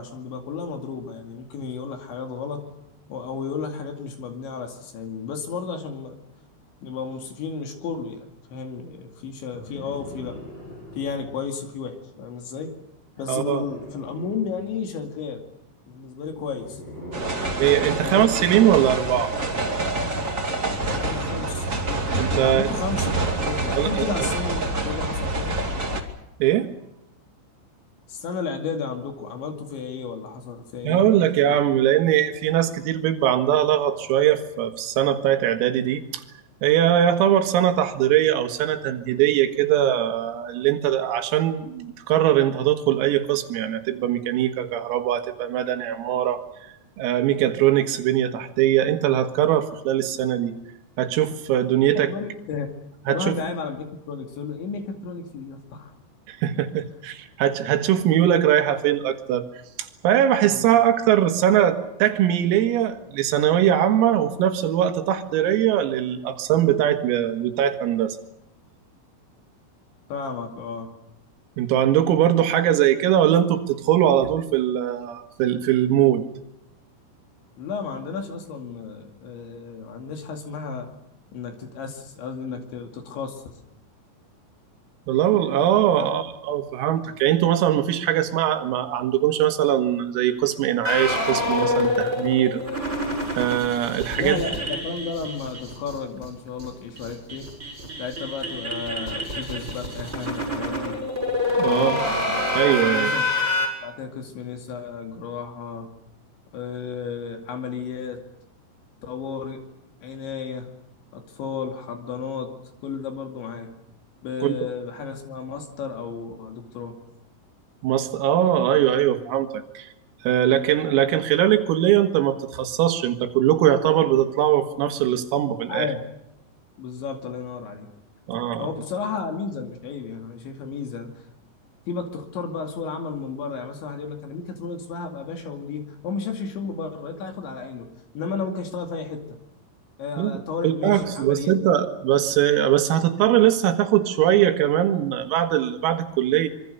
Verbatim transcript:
عشان بيبقى كلها مضروبة، يعني ممكن يقول لك حاجات غلط و- او يقول لك حاجات مش مبنية على اساس علمي، بس برضه عشان ما- نبقى منصفين، مش كله يعني فاهم. في شا... في اه وفي لا، في يعني كويس وفي وحش، فاهم ازاي؟ بس في اه. ال... في العموم يعني شغال، بالنسبة لي كويس. إيه انت خمس سنين ولا اربعة؟ خمس. انت ممكن خمسة، هو كده كده على السنة الإعدادية حصل حاجة. ايه؟ السنة الإعدادية عندكم عملتوا فيها إيه ولا حصل فيها إيه هقول لك ولا يا إيه؟ عم، لان في ناس كتير بيبقى عندها لغط شويه في في السنه بتاعت اعدادي دي. هي يعتبر سنه تحضيريه او سنه تمهيديه كده، اللي انت عشان تقرر انت هتدخل اي قسم، يعني هتبقى ميكانيكا كهرباء، هتبقى مدني عماره، آه، ميكاترونكس بنيه تحتيه، انت اللي هتقرر في خلال السنه دي. هتشوف في دنيتك. الواحد الواحد هتشوف. عيب على ميكاترونكس، يقول له إيه ميكاترونكس اللي يا اسطى؟ هتش- هتشوف ميولك رايحة فين أكتر. فهي بحسها أكتر سنة تكميلية لثانوية عامة، وفي نفس الوقت تحضيرية للأقسام بتاعت بتاعت هندسة. فاهمك اه. انتوا عندكم برضو حاجة زي كده، ولا انتوا بتدخلوا على طول في ال في ال في المود؟ لا ما عندناش اصلا، آه، ما عندناش حاجه اسمها انك تتاسس، قصدي انك ت- تتخصص. لا والله، اه اه آه، فهمتك. يعني انتوا مثلا ما فيش حاجة اسمها، ما عندكمش مثلا زي قسم انعاش، قسم مثلا تخدير، آه الحاجات لا لا، دي؟ ده الكلام ده لما تتخرج بقى ان شاء الله تعيش وعارف ايه، ساعتها بقى تبقى تدرس بقى في اي حاجه من الحاجات دي. اه. ايوه. مثلا بعد كده قسم نساء، جراحه، آه، عمليات، طوارئ، عناية، أطفال، حضانات، كل ده برضو معايا كل ب- بحاجة اسمها ماستر أو دكتوراه. مصر، اه ايوه ايوه فهمتك. آه لكن لكن خلال الكليه انت ما بتتخصصش، انت كلكم يعتبر بتطلعوا في نفس الاسطمبه في الاخر. عام، بالظبط، الله ينور عليك. هو اه. بصراحة ميزة مش عيب، يعني أنا شايفها ميزة. سيبك تختار بقى سوق العمل من بره، يعني مثلا واحد يقول لك أنا ميكاترونكس بقى هبقى باشا ومدير، هو ما شافش الشغل بره يطلع ياخد على عينه، إنما أنا ممكن أشتغل في أي حتة. آه، طوارئ ماشي، بالعكس، بس انت عمليات. بس بس هتضطر لسه هتاخد شويه كمان بعد ال... بعد الكليه.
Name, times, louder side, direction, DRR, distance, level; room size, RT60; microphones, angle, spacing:
voice 1, 0.0-2.7 3.1-6.2 6.8-10.4 11.0-12.7 13.2-15.4 15.9-16.8 18.0-18.3 20.9-21.8 22.4-25.6 28.1-31.1 31.5-31.6 52.1-52.7 53.1-55.9 60.4-60.7 70.1-70.9 77.6-80.9 81.3-83.5 86.0-86.2 94.2-97.5 98.0-101.0 101.7-102.0 102.4-102.6 102.9-103.3 103.8-105.9 106.5-108.2 109.0-109.6 110.0-110.7 111.1-112.5 112.8-113.7 114.2-117.0 125.7-126.0 126.8-127.9 128.6-131.1 131.9-137.9 138.1-139.3 140.0-141.8, left 5 dB, 65° left, 4 dB, 4.5 m, -33 dB
sound 1, 9.5-11.5 13.1-14.9 16.2-18.5 19.8-19.9, left 1 dB, 20° left, 8.1 m, -41 dB
voice 2, 13.3-13.7 17.6-19.3 22.2-22.7 23.8-24.3 26.4-26.7 30.8-36.2 36.6-46.4 47.0-50.5 51.0-52.1 53.1-53.4 56.3-59.4 59.8-68.2 71.6-76.3 85.1-92.6 93.4-94.4 101.6-102.0 102.6-103.1 114.4-114.6 117.8-119.9 120.2-125.9 128.3-128.7 140.2-140.4 140.6-146.5, right 11 dB, 85° right, 7 dB, 4.4 m, -21 dB
sound 2, 17.1-26.0, right 2 dB, 35° right, 1.3 m, -27 dB
sound 3, 90.8-95.9 96.2-96.3 96.6-96.7 97.0-103.7, left 2 dB, 15° right, 7.8 m, -27 dB
25.5 x 24.5 x 6.8 m, 0.87 s
omnidirectional pair, 5.9 m